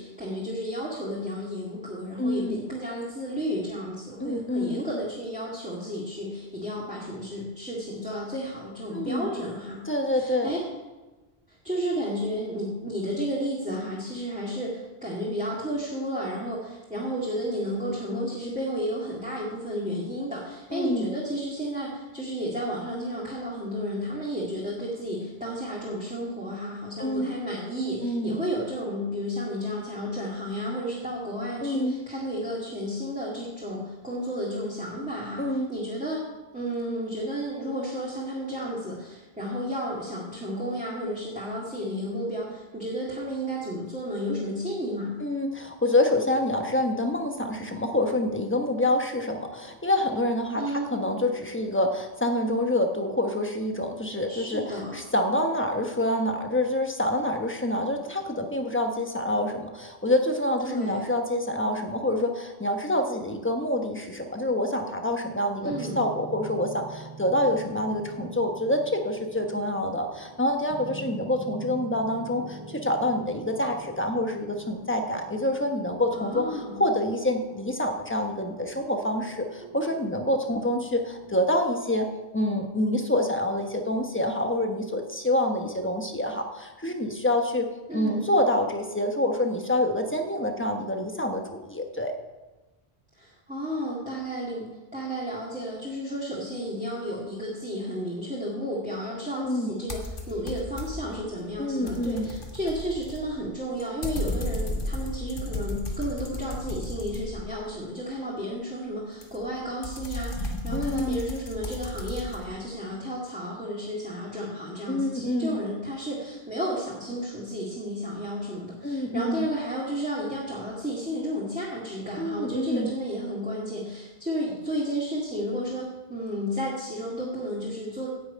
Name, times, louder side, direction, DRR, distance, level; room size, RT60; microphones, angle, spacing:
voice 1, 0.0-9.8 10.1-10.6 11.5-36.2 36.5-45.2 50.6-50.9 54.3-55.0 60.6-61.1 65.6-66.0 76.1-76.8 87.9-88.2 93.2-94.7 94.9-128.1, equal, 5° right, -6 dB, 2.1 m, -32 dB
voice 2, 2.2-2.6 4.2-4.9 8.9-9.3 9.9-10.5 20.7-21.1 27.0-27.3 28.0-28.4 31.6-32.0 35.4-35.7 45.2-50.6 50.9-82.1 82.3-92.1 99.4-99.7 101.6-102.3 110.7-111.2 114.9-115.6 118.8-119.5 122.1-122.9, left 1 dB, 10° left, 4 dB, 1.1 m, -27 dB
sound 1, 65.7-81.4, right 3 dB, 25° right, 0.5 m, -44 dB
sound 2, 99.9-101.2 101.5-107.7 109.2-112.5, left 2 dB, 55° left, 1.6 m, -34 dB
10.5 x 6.0 x 8.6 m, 1.2 s
omnidirectional pair, 1.1 m